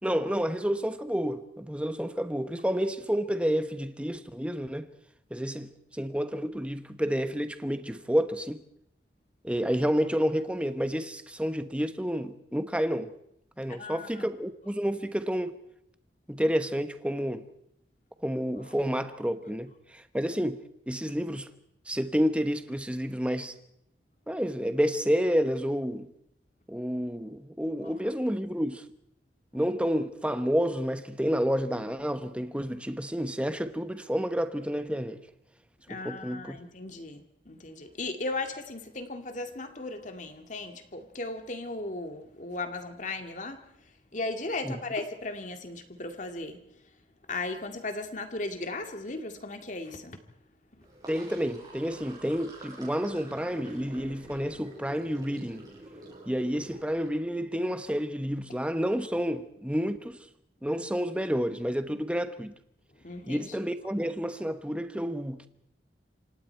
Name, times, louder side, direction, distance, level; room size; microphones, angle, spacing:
voice 1, 0.0-4.9 5.3-8.6 9.4-13.1 13.6-15.6 16.3-17.4 18.2-21.5 21.9-23.5 24.3-26.1 26.7-28.8 29.5-35.2 35.9-36.6 44.6-44.8 51.1-55.6 56.3-60.2 60.6-62.5 63.3-65.5, equal, 5° right, 1.1 m, -30 dB
voice 2, 13.7-14.3 35.9-43.6 44.1-46.6 47.3-50.2 50.7-50.9 63.0-63.6, left 2 dB, 45° left, 2.1 m, -36 dB
Sink (filling or washing), 50.8-57.1, right 1 dB, 20° right, 8.0 m, -48 dB
27.5 x 25.5 x 4.6 m
head